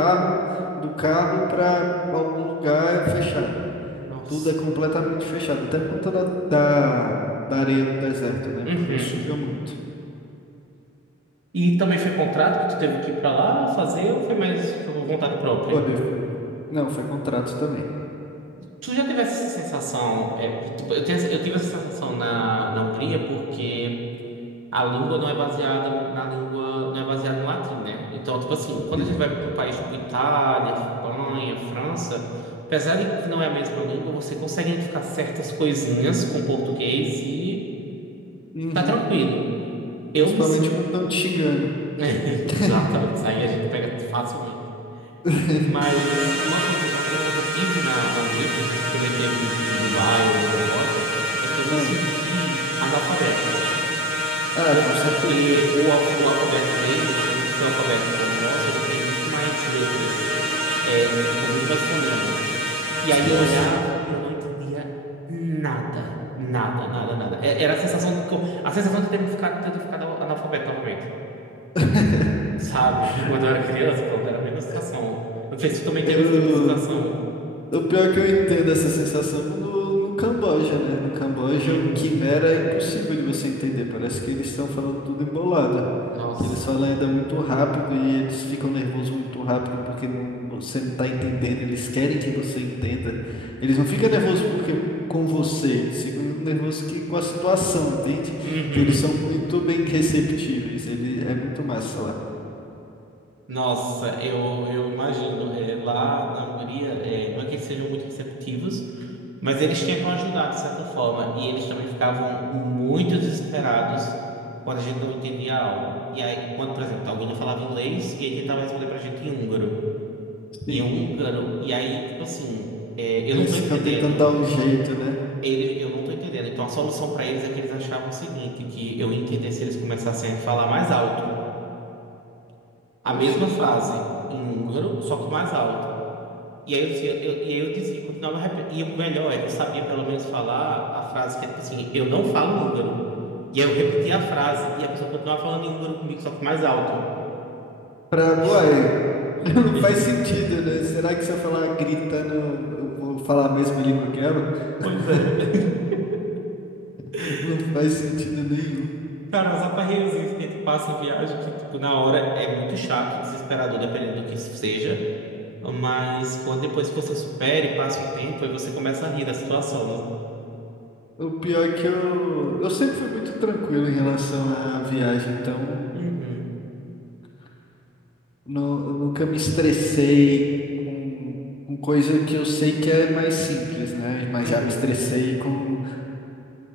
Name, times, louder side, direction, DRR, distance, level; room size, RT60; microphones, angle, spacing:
voice 1, 0.0-3.6 4.3-7.2 7.5-9.8 15.7-16.3 16.7-17.8 28.9-29.1 38.5-39.0 40.2-41.7 42.4-42.8 43.3-43.5 45.2-45.7 51.7-51.9 54.5-55.6 63.1-63.5 71.7-72.4 73.0-73.3 74.7-75.0 76.1-76.8 77.7-85.8 86.4-94.8 95.1-102.1 109.8-109.9 120.7-120.9 123.3-125.2 133.1-133.4 148.1-148.9 149.4-154.7 155.0-155.2 157.2-158.9 171.2-176.0 178.5-180.4 180.9-181.4 181.7-186.1, left 1 dB, 25° left, 2 dB, 0.6 m, -22 dB
voice 2, 4.0-4.5 8.6-9.1 11.5-15.8 18.8-24.0 24.7-32.3 32.7-37.7 38.7-39.5 40.1-40.7 42.0-44.6 45.6-51.1 51.4-53.5 54.7-55.0 55.3-60.2 60.8-62.4 63.0-64.9 65.3-71.0 72.6-75.2 75.5-76.2 76.7-77.2 81.6-82.1 86.1-86.4 98.4-99.0 103.5-109.1 109.4-114.1 114.7-119.8 120.7-122.7 123.0-124.2 125.4-131.3 133.0-134.0 134.3-135.8 136.7-143.0 143.5-147.1 148.4-148.6 149.7-149.9 150.3-150.4 154.8-156.2 157.1-157.5 158.5-158.7 159.3-165.1 165.6-170.1 175.9-176.5 184.4-184.8, right 2 dB, 75° right, 2 dB, 0.8 m, -24 dB
sound 1, 45.8-63.7, equal, 90° right, 1.4 m, -26 dB
9.4 x 3.6 x 7.0 m, 2.9 s
head